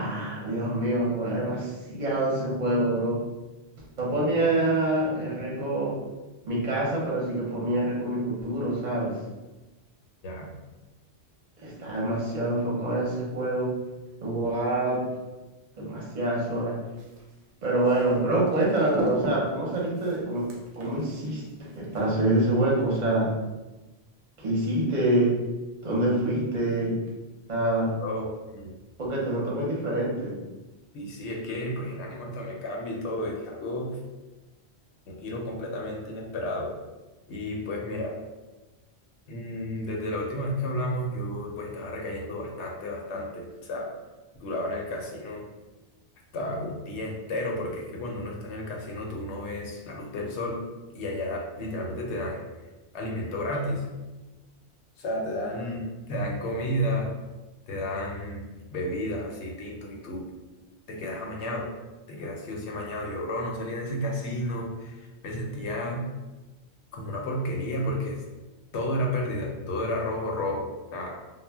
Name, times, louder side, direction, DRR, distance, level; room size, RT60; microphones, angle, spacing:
voice 1, 0.0-3.2 4.0-6.0 6.4-9.2 11.6-13.7 14.2-15.0 15.8-16.8 17.6-20.4 20.8-23.3 24.4-25.3 25.8-26.9 27.5-27.9 29.0-30.4, right 1 dB, 45° right, -4 dB, 0.7 m, -26 dB
voice 2, 10.2-10.5 28.0-28.7 30.9-34.0 35.1-36.7 37.3-38.2 39.3-43.9 44.4-45.5 46.3-50.6 50.9-52.4 52.9-53.9 55.0-57.1 57.7-60.3 60.9-61.7 62.1-66.0 66.9-68.2 68.7-71.2, left 1 dB, 85° left, 0 dB, 0.9 m, -32 dB
sound 1, 17.0-22.1, equal, 80° right, 0.9 m, -38 dB
2.1 x 2.1 x 3.4 m, 1.1 s
omnidirectional pair, 1.1 m